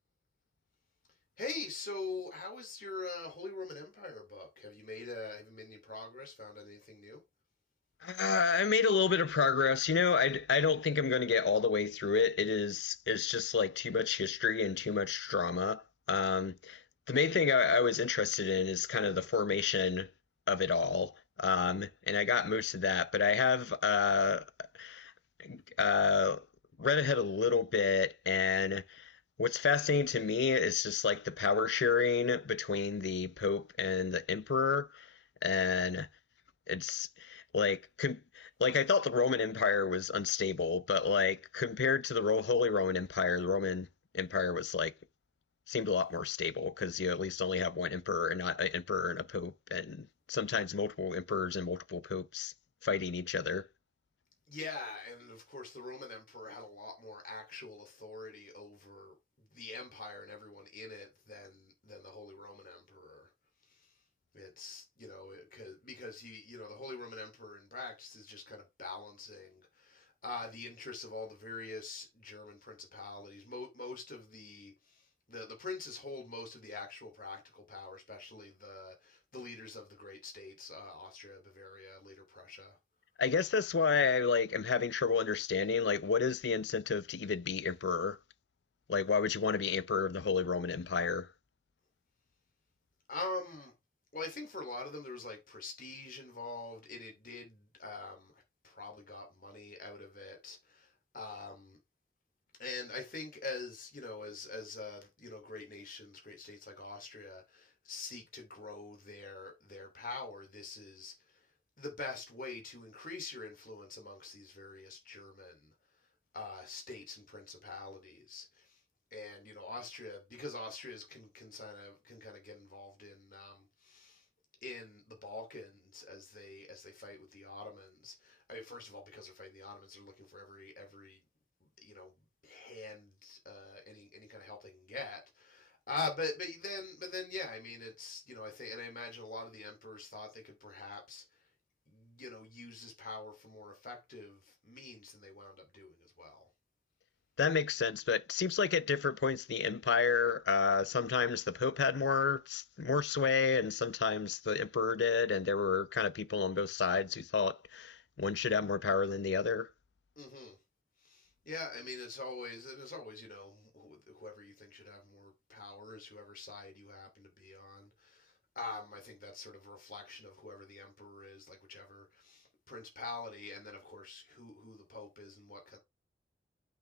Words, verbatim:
Hey, so how is your uh, Holy Roman Empire book? Have you made uh, have you made any progress? Found anything new? Uh, I made a little bit of progress. You know, I, I don't think I'm going to get all the way through it. It is it's just like too much history and too much drama. Um, the main thing I, I was interested in is kind of the formation of it all. Um, and I got most of that, but I have uh, uh, read ahead a little bit, and what's fascinating to me is just like the power sharing between the Pope and the Emperor, and it's like com- like I thought the Roman Empire was unstable, but like compared to the Ro- Holy Roman Empire, the Roman Empire was like seemed a lot more stable because you at least only have one emperor and not an emperor and a pope, and sometimes multiple emperors and multiple popes fighting each other. Yeah, and of course the Roman Emperor had a lot more actual authority over the empire and everyone in it than than the Holy Roman Emperor. It's, you know, it, cause, because he, you know, the Holy Roman Emperor in practice is just kind of balancing uh, the interests of all the various German principalities. Mo- most of the, the the princes hold most of the actual practical power, especially the the leaders of the great states, uh, Austria, Bavaria, later Prussia. I guess that's why I like am having trouble understanding like what is the incentive to even be emperor? Like why would you want to be emperor of the Holy Roman Empire? Um, well, I think for a lot of them there was like prestige involved. It it did um, probably got money out of it. Um, And I think as you know, as as uh, you know, great nations, great states like Austria seek to grow their their power, this is the best way to increase your influence amongst these various German uh, states and principalities. And you know, Austria, because Austria can can kind of can kind of get involved in um, in the Balkans as they as they fight with the Ottomans. I mean, first of all, because they're fighting the Ottomans, they're looking for every every you know hand uh, any any kind of help they can get. Uh, but but then but then yeah, I mean it's you know I think and I imagine a lot of the emperors thought they could perhaps you know use this power for more effective means than they wound up doing as well. That makes sense, but it seems like at different points in the empire, uh, sometimes the Pope had more more sway, and sometimes the Emperor did, and there were kind of people on both sides who thought one should have more power than the other. Hmm. Yeah, I mean it's always and it's always you know wh- whoever you think should have more power is whoever side you happen to be on. Um, I think that's sort of a reflection of whoever the emperor is, like whichever principality, and then of course who who the pope is and what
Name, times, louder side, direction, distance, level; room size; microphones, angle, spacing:
voice 1, 1.4-7.2 54.5-59.1 59.5-63.3 63.7-63.9 64.3-82.8 93.1-93.7 94.1-101.8 102.6-111.4 111.8-115.7 116.3-118.8 119.1-124.2 124.6-131.2 131.8-132.2 132.4-141.4 141.9-146.5 160.2-160.6 161.0-175.8, left 3 dB, 50° left, 3.0 m, -45 dB
voice 2, 8.0-16.8 17.1-20.1 20.5-21.1 21.4-24.4 24.8-25.1 25.4-26.5 26.8-29.1 29.4-35.1 35.4-36.1 36.7-43.9 44.1-44.9 45.7-52.5 52.8-53.6 83.2-88.2 88.9-91.3 147.4-159.7, left 5 dB, 80° left, 0.5 m, -30 dB
8.6 x 6.1 x 3.4 m
head